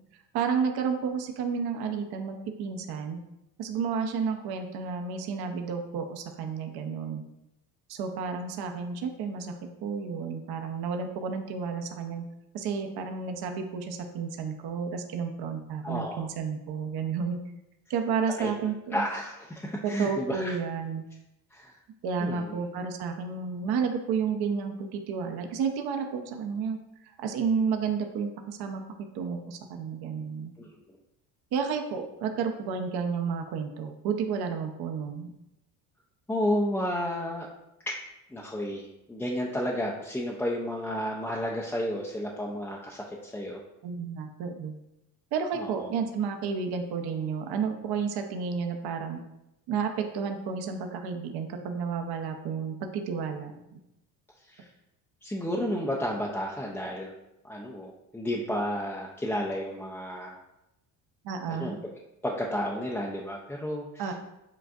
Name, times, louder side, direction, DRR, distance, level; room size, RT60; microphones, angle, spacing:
voice 1, 0.3-3.2 3.6-7.2 7.9-9.5 9.8-12.2 12.5-17.4 17.9-19.0 19.8-21.0 22.0-26.8 27.0-28.8 29.1-30.5 31.5-35.3 43.8-44.8 45.3-49.2 49.7-53.5 61.2-61.8 64.0-64.1, right 6 dB, 55° right, 5 dB, 0.7 m, -31 dB
voice 2, 15.8-16.3 18.4-18.5 18.9-20.6 21.5-21.7 22.2-22.6 30.6-31.0 36.3-37.5 37.8-38.0 38.3-43.6 45.5-45.9 54.5-54.7 55.2-57.1 57.4-60.4 61.5-61.7 62.2-64.1, equal, 5° left, -3 dB, 0.3 m, -32 dB
7.5 x 2.5 x 2.4 m, 0.90 s
supercardioid pair, 80°, 45 cm